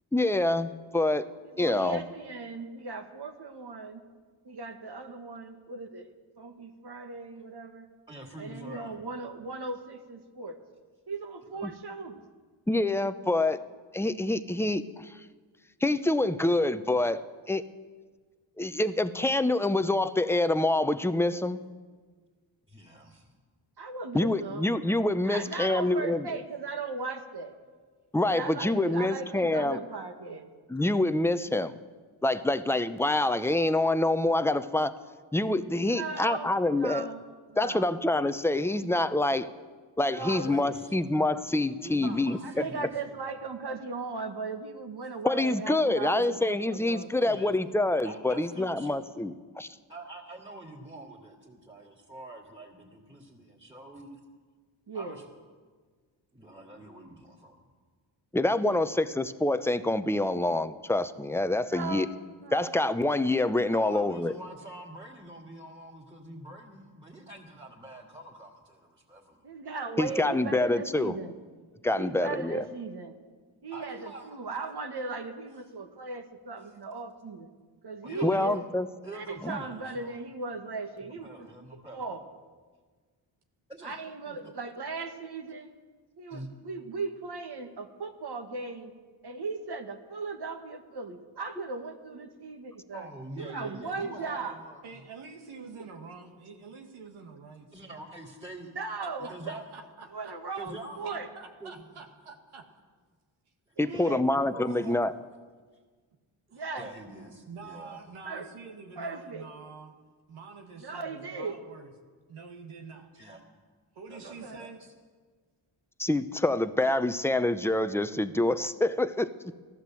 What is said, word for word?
Yeah, but you know, E S P N, he got fourth and one. He got the other one. What is it? Funky Friday, whatever. Oh, yeah, and then he on one one oh six in sports. He's on four shows. Yeah, but he he he he's doing good. But it, if, if Cam Newton was off the air tomorrow, would you miss him? Yeah. I would. You would him. you you would miss not, Cam not Newton because I don't watch that. Right, but like, you would miss like Cam. You would miss him. Like like like wow, like he ain't on no more. I gotta find you. Would he? No, I I don't know. That's what I'm trying to say. He's not like. Like he's must, he's must see T V. I think I just like him because he's on, but if he would win a But he's good. I didn't say he's he's good at what he does, but he's not must see. I, I know where you're going with that too, Ty. As far as like the duplicity in shows, yeah. I know where you're going from. Yeah, that one oh six in sports ain't gonna be on long. Trust me. That's a year. That's got one year written all over it. He's gotten better too. He's gotten better, yeah. He has improved. I wonder, like, if he went to a class or something in the off season, because he well, was many times better than he was last year. He was off. I ain't really like last season. He was we we playing a football game, and he said the Philadelphia Phillies. I could have went through the T V. So oh, yeah, he got yeah, one yeah. job. Hey, at least he was in the wrong. At least he was in the right. He's in the right state. No, for the wrong sport. He pulled a Monica McNutt. Yes. No, no, she didn't even know. No, Monica. No, he did. No, he did not. Yeah. Who did she say? She told the Barry Sanders jersey to do a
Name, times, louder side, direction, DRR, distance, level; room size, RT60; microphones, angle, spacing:
voice 1, 0.1-1.3 1.6-2.0 11.6-11.7 12.7-13.6 13.9-15.2 15.8-17.2 17.5-17.6 18.6-21.6 24.1-26.3 28.1-29.8 30.7-31.7 32.2-34.9 35.3-37.1 37.6-39.5 40.0-42.4 45.2-49.7 58.3-62.1 62.5-64.4 70.0-71.1 71.8-72.6 78.2-78.9 79.4-79.6 103.8-105.1 116.0-119.5, left 2 dB, 5° left, 12 dB, 0.7 m, -26 dB
voice 2, 1.4-4.0 4.5-6.1 6.4-7.9 8.4-10.6 11.1-12.2 23.8-24.7 25.2-27.5 28.2-30.5 35.8-37.2 37.5-37.9 40.1-40.9 42.4-47.4 54.9-55.2 58.5-58.8 61.7-62.1 62.4-62.7 69.4-71.4 71.9-73.1 73.6-77.5 77.8-78.6 79.1-82.2 83.8-85.7 86.2-88.9 89.2-93.1 93.4-94.6 98.8-99.3 100.1-101.3 103.8-104.2 106.5-106.9 108.2-108.5 109.0-109.5 110.8-111.6 114.2-114.6, right 3 dB, 50° right, 6 dB, 1.8 m, -38 dB
voice 3, 8.1-9.0 11.5-11.6 22.7-23.3 40.2-41.0 41.8-43.1 47.3-47.5 48.0-49.0 49.9-54.2 54.9-55.2 56.3-57.6 63.7-69.4 72.4-72.5 73.7-74.3 78.0-78.7 79.0-80.2 81.1-82.1 83.7-83.9 84.4-84.5 86.3-86.5 92.9-94.8 97.7-98.7 99.3-99.6 100.6-101.2 101.6-101.8 104.3-104.9 106.8-108.1 113.1-113.4 114.1-114.9, right 1 dB, 10° right, -4 dB, 2.8 m, -45 dB
voice 4, 94.8-97.9 99.0-100.3 101.0-102.7 104.6-105.0 106.5-106.6 107.5-110.0 110.3-111.9 112.3-113.1 113.9-114.8, right 5 dB, 80° right, 2 dB, 1.7 m, -47 dB
15.0 x 12.0 x 7.7 m, 1.5 s
cardioid pair, 55°, 49 cm